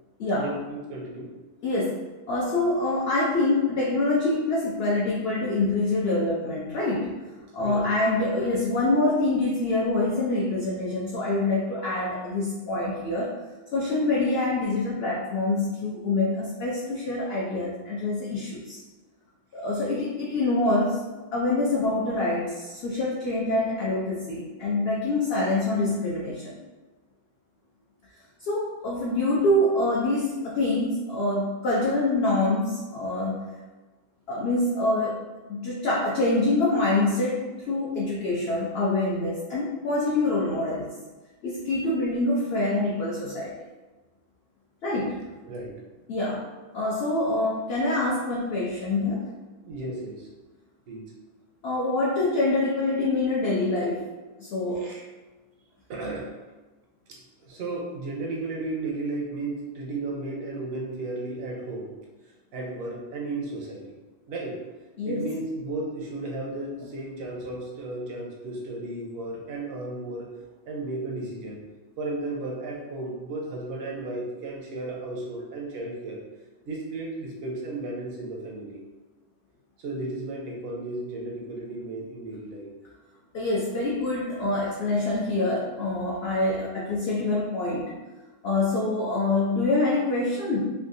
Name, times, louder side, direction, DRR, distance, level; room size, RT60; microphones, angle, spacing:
voice 1, 0.3-1.3 7.6-7.9 45.5-45.8 49.6-50.3 50.9-51.1 54.8-55.0 55.9-56.3 57.1-61.9 62.5-64.0 64.3-64.6 65.1-70.3 70.7-71.6 72.0-76.2 76.7-78.8 79.8-82.7 89.1-89.2, right 2 dB, 55° right, -1 dB, 0.7 m, -34 dB
voice 2, 1.6-2.0 2.3-7.1 7.5-13.3 13.7-18.8 19.5-21.0 21.3-26.6 28.4-33.4 34.3-35.2 35.5-40.9 41.4-43.5 44.8-45.2 46.1-46.4 46.7-49.2 51.6-54.0 54.4-54.9 65.0-65.2 83.3-87.9 88.4-90.7, left 2 dB, 65° left, -5 dB, 0.6 m, -25 dB
3.4 x 2.3 x 2.5 m, 1.2 s
omnidirectional pair, 1.5 m